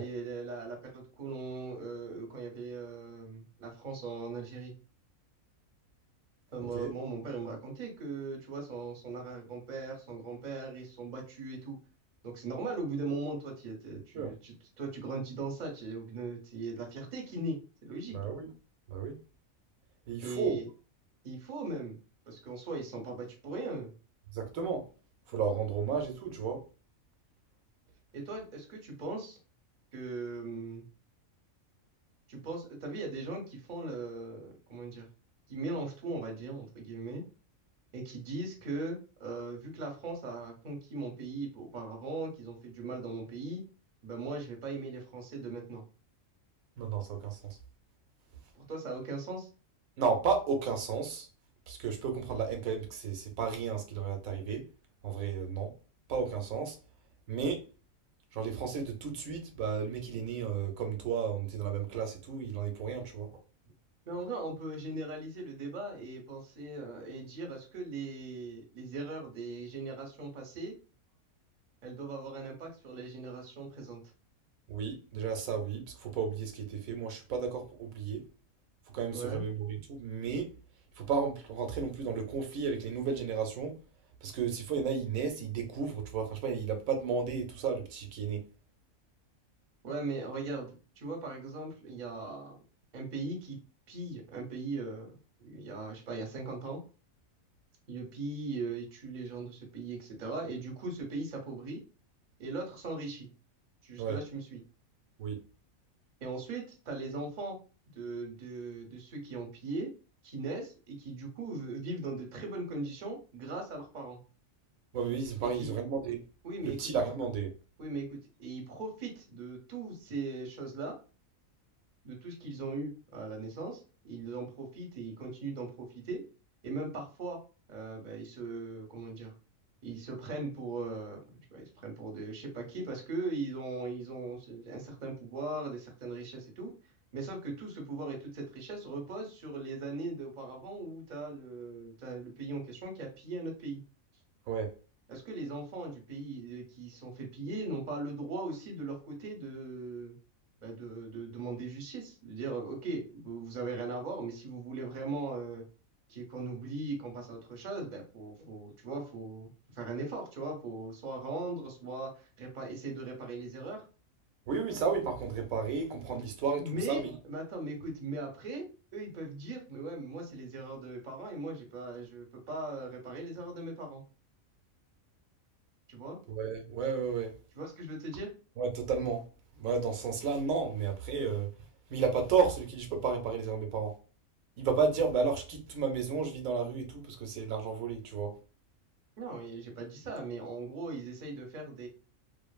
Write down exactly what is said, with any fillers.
Et la, la- la période colon, euh, quand il y avait euh, la France en Algérie. Enfin, Ok. moi, moi, mon père, il me racontait que, tu vois, son, son arrière-grand-père, son grand-père, ils se sont battus et tout. Donc c'est normal, au bout d'un moment, toi, tu, tu, Sûr. tu- toi, tu grandis dans ça, tu, au bout d'un- il y a de la fierté qui naît, c'est Bah logique. oui. Bah oui. Et il faut. Et il faut même, parce qu'en soi, ils ne sont pas battus pour rien. Exactement. Faut leur rendre hommage et tout, tu vois. Et toi, est-ce que tu penses que, hum, tu penses, t'as vu, il y a des gens qui font le, comment dire, qui mélangent tout, on va dire, entre guillemets, et qui disent que euh, vu que la France a conquis mon pays auparavant, qu'ils ont fait du mal dans mon pays, ben moi je vais pas aimer les Français de maintenant. Non, non, ça n'a aucun sens. Pour toi, ça a aucun sens? Non, pas aucun sens. Parce que je peux comprendre la haine quand même, parce que c'est c'est pas rien ce qui leur est arrivé. En vrai, euh, non. Pas aucun sens. Mais, genre, les Français de tout de suite, bah, le mec il est né euh, comme toi, on était dans la même classe et tout, il en est pour rien, tu vois. Mais en vrai, on peut généraliser le débat et penser euh, et dire est-ce que les, les erreurs des générations passées, elles doivent avoir un impact sur les générations présentes? Oui, déjà ça, oui, parce qu'il faut pas oublier ce qui a été fait. Moi, je suis pas d'accord pour oublier. Faut quand même se Ouais. remémorer et tout. Mais, il faut pas rem- rentrer non plus dans le conflit avec les nouvelles générations. Parce que s'il faut, il y en a, ils naissent, ils découvrent, tu vois. Enfin, je sais pas, il a pas demandé et tout ça, le petit qui est né. Ouais, mais regarde, tu vois, par exemple, il y a un pays qui pille un pays, euh, il y a, je sais pas, il y a cinquante ans, il le pille, euh, il tue les gens de ce pays, et cetera. Et du coup, ce pays s'appauvrit et l'autre s'enrichit. Jusque-là, Ouais, tu me suis. oui. Et ensuite, tu as les enfants de, de, de ceux qui ont pillé, qui naissent et qui, du coup, v- vivent dans de très bonnes conditions grâce à leurs parents. Ouais, mais oui, c'est Et pareil, ils ont rien qui, demandé. oui, mais Le petit, il a écoute, rien demandé. oui, mais écoute, et ils profitent de toutes ces choses-là de tout ce qu'ils ont eu à la naissance. Ils en profitent et ils continuent d'en profiter. Et même parfois, euh, ben, ils se, comment dire, ils se prennent pour, euh, je sais pas, ils se prennent pour des, je sais pas qui parce que ils ont, ils ont un certain pouvoir, des certaines richesses et tout. Mais sauf que tout ce pouvoir et toute cette richesse repose sur les années d'auparavant où tu as le, t'as le pays en question qui a pillé un autre pays. Ouais. Est-ce que les enfants du pays euh, qui sont fait piller n'ont pas le droit aussi de leur côté de, bah, de, de demander justice? De dire, OK, vous, vous avez rien à voir, mais si vous voulez vraiment euh, qu'il- qu'on oublie et qu'on passe à autre chose, ben, faut, faut, tu vois, faut faire un effort, tu vois, faut soit rendre, soit répa- essayer de réparer les erreurs. Oui, oui, ça, oui, par contre, réparer, comprendre l'histoire et tout ça, oui. Mais, mais attends, mais écoute, mais après, eux, ils peuvent dire, mais ouais, mais moi, c'est les erreurs de mes parents et moi, j'ai pas, je peux pas euh, réparer les erreurs de mes parents, tu vois? Ouais, ouais, ouais, ouais. Tu vois ce que je veux te dire? Ouais, totalement. Ouais, dans ce sens-là, non, mais après, euh, mais il a pas tort, celui qui dit je peux pas réparer les erreurs de mes parents. Il va pas dire, bah alors je quitte toute ma maison, je vis dans la rue et tout, parce que c'est de l'argent volé, tu vois. Non, et j'ai pas dit ça, mais en gros, ils essayent de faire des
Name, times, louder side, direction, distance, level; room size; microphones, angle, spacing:
voice 1, 0.0-4.7 6.5-11.8 12.2-17.6 17.8-18.2 20.2-20.7 21.2-22.0 22.3-23.9 28.1-29.4 29.9-30.9 32.3-35.1 35.5-37.2 37.9-43.6 44.0-45.8 48.5-49.5 64.1-70.7 71.8-74.0 79.1-79.4 89.8-92.6 92.9-93.6 93.9-95.1 95.4-96.8 97.9-101.8 102.4-103.3 103.8-104.6 106.2-107.6 107.9-109.9 110.2-114.2 115.4-115.7 116.4-116.8 117.8-120.9 122.0-126.2 126.6-127.4 127.7-129.3 129.8-136.7 137.1-143.8 145.1-150.2 150.6-155.6 156.1-163.8 166.1-166.3 166.6-168.6 168.9-174.0 175.9-176.2 177.5-178.3 189.2-191.9, right 3 dB, 45° right, 0.7 m, -39 dB
voice 2, 18.1-18.5 18.9-19.2 20.1-20.6 24.3-24.9 25.3-26.7 46.8-47.6 50.0-51.3 51.7-54.7 55.0-55.7 56.1-56.8 57.3-57.7 58.3-63.3 74.7-78.3 78.9-80.5 81.0-83.8 84.2-88.5 104.0-104.2 105.2-105.4 114.9-116.2 116.6-117.6 144.5-144.7 164.5-167.1 176.3-177.3 178.6-179.2 179.6-181.5 181.9-184.0 184.6-188.4, right 6 dB, 80° right, 1.0 m, -33 dB
2.5 x 2.4 x 2.3 m
omnidirectional pair, 1.4 m